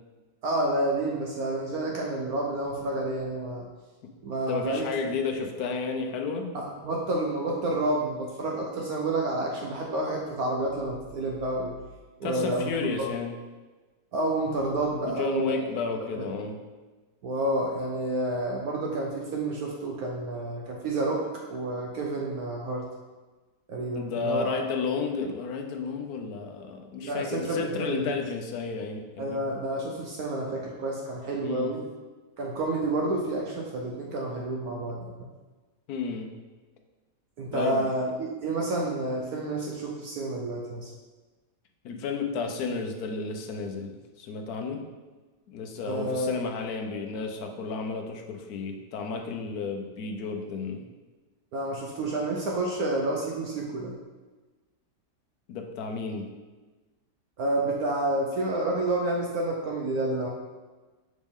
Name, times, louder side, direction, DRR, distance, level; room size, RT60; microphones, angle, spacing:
voice 1, 0.4-3.6 4.2-5.2 6.5-11.7 12.2-13.1 14.1-15.7 16.2-16.3 17.2-22.8 23.7-24.6 27.0-28.1 29.2-31.9 32.4-35.3 37.4-40.9 45.9-46.4 51.5-54.0 57.4-60.3, right 2 dB, 65° right, -1 dB, 1.1 m, -29 dB
voice 2, 4.5-6.5 12.2-13.3 15.0-16.6 24.0-29.4 31.4-31.7 35.9-36.3 37.5-37.9 41.8-44.8 45.5-50.8 55.5-56.3, left 4 dB, 65° left, 4 dB, 1.1 m, -32 dB
6.2 x 4.2 x 3.6 m, 1.3 s
omnidirectional pair, 1.9 m